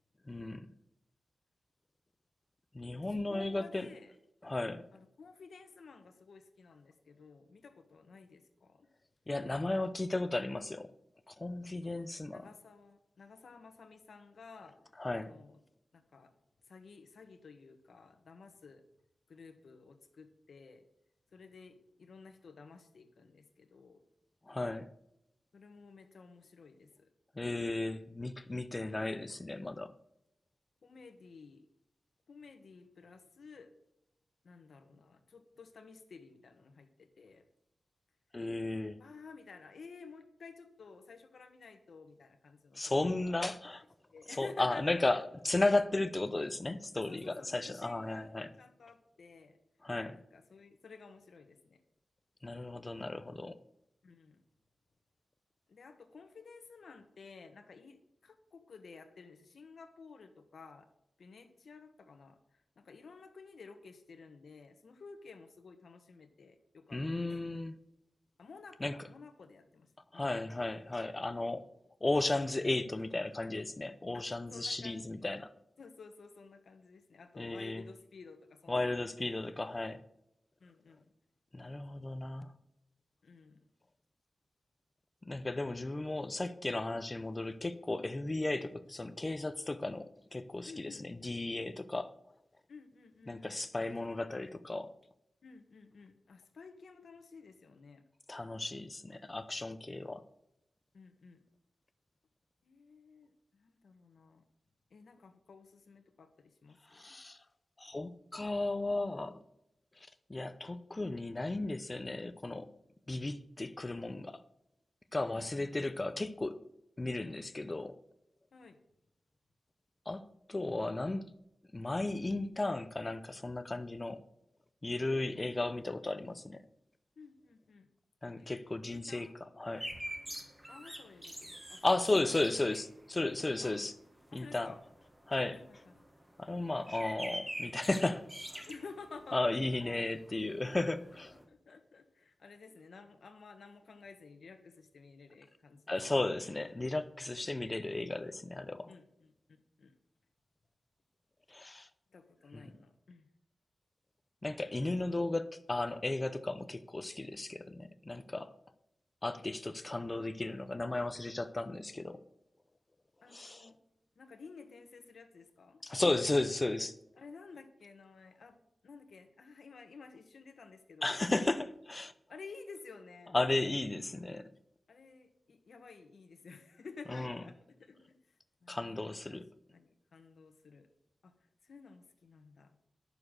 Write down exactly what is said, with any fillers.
うん。日本の映画っ邦画て、で、はい。あの、コンフィデンスマンがすごい好きなんですけど、見たことはないですか？いや、名前は聞いたことありますよ。コンフィデンスマン。長澤、長澤まさみさんが、はい。あの、なんか、詐欺、詐欺というか、騙すグループを作って、それでいろんな人を騙していくんですけど、はい。それもめっちゃ面白いです。えー、み、見てないですね、まだ。コメディ、コメディプラス、なんだろうな、ちょっとしたミステリーみたいなの入ってて、えー、あーみたいな、えー、もう一回ちょっと最初から見ないと、みたいな感じの結構そんな、あったりして。そう、あ、なんか、繋がってるってことですね、ストーリーが、そうそうそう、最初の。あ、はいは伏線がいはい。ちゃんとあって、はい。なんかそういう、それが面白いですね。なるほど、なるほど。うん。で、あと、コンフィデンスマンって、なんかい、各国でやってるんですよ。シンガポールとか、ベネチアだったかな。なんかいろんな国でロケしてるんで、その風景もすごい楽しめてようかったです。ーん。あ、モナコだ、なんか、モナコでやってました。モナはいコ。はいはい。あの、オーシャンズエイトみたいな感じですね。オーシャンそんなズシリーズ感じ。みたいな。そうそうそう、そんな感じですね。あと、ワイルドスえピードとか、そー、んなワイルドスピー感じです。ドとか、はい。うんうん。なるほどな。うん。なんかでも自分もさっきの話に戻る結構 エフビーアイ とかその警察とかの結構好うんうん。きですね。ディーイーエー とか、うんうんうんなんかスパイ物語とかうんうんうん。あ、スパイ系も楽しいですよね。楽しいですね。アクション系は。うんうん。えー、なんだろうな。え、なんか他おすすめとかあったりします？他は、いや、特にないんですよね。このビビってくるもんが。か忘れてるか結構見るんですけど、はい。あとはなん、マイインターンかなんかそんな感じのゆるい映画を見たことありますね。うんうんうん。なんか結構え、人生観。はい。あなたはやる気が、あ、それあ、そうです、そうです、そうです。それ、そうです、そうであ、す。あ、インターン。それですか？はい。はいはいはい。あれもまあ、あー、みたいな。あー、いいねっていう。あれですね。なん、あんま何も考えずにリラックスして見れる感じあ、ですね。そうですね。リラックスして見れる映画ですね、あれは。うんうんうんうん。見たことないな。うん。なんか犬の動画と、あ、あの映画とかも結構好きですけどね。なんか、あって一つ感動できるのが、名前忘れちゃったんですけど。あの、なんか輪廻転生するやつですか？そうです、そうです、そうです。あれなんだっけ、名前。あ、なんだっけ。あ、今、今一瞬出たんですけど。あれいいですよね。あれいいですね。あれ、いやばい、いいですよね。うなんか、ん。感動何、する。何、感動する。あ、そういうのも好きなんだ。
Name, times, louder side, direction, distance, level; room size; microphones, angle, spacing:
voice 1, 0.3-0.7 2.7-3.9 4.4-4.8 9.3-10.9 11.3-12.4 15.0-15.3 24.5-24.9 27.4-29.9 38.3-39.0 42.7-43.8 44.4-48.5 49.8-50.2 52.4-53.6 66.9-67.7 68.8-69.0 70.1-71.7 72.0-75.5 77.4-77.8 78.7-80.0 81.5-82.5 85.2-92.1 93.3-94.9 98.3-100.2 106.9-107.4 107.8-109.4 110.3-112.7 113.1-114.4 115.1-116.6 117.0-117.9 120.1-121.3 121.7-124.2 124.8-126.6 128.2-129.3 129.6-129.9 131.8-133.9 134.3-134.7 135.3-135.6 136.4-138.7 139.3-141.4 145.9-148.9 151.5-151.9 152.5-152.7 154.4-158.5 159.2-162.2 163.3-163.7 165.8-166.9 171.0-172.1 173.3-174.5 177.1-177.4 178.7-179.5, left 2 dB, 20° left, 0.7 m, -35 dB
voice 2, 3.0-4.1 4.9-8.9 11.6-14.8 15.2-15.6 15.9-16.3 16.6-18.8 19.3-20.8 21.3-24.0 25.5-27.1 30.8-31.7 32.3-33.7 34.4-37.4 39.0-43.3 44.1-45.2 46.9-48.3 48.6-49.6 50.1-51.8 54.0-54.4 55.7-60.9 61.2-67.6 68.4-70.3 74.1-74.2 74.5-75.0 75.8-79.2 80.6-81.1 81.9-82.1 83.2-83.6 85.5-85.7 90.7-91.0 92.7-93.6 93.9-94.0 95.4-98.0 100.9-101.4 102.6-104.4 104.9-107.2 115.2-115.7 118.5-118.8 125.0-125.1 127.2-127.9 128.4-128.5 128.9-129.3 130.7-132.4 133.6-133.8 134.3-134.8 135.5-136.0 138.7-140.4 141.4-145.9 147.4-147.5 148.9-149.9 152.1-153.3 159.4-159.5 163.2-163.8 164.2-165.8 167.2-171.1 172.3-173.3 174.9-178.4 178.6-179.4 179.7-180.9 181.2-181.3 181.6-182.8, left 4 dB, 75° left, 1.4 m, -53 dB
sound 1, 129.8-139.9 140.2-140.3 140.5-141.4, equal, 10° right, 1.5 m, -44 dB
11.0 x 6.9 x 6.5 m
wide cardioid pair, 170°, 0 cm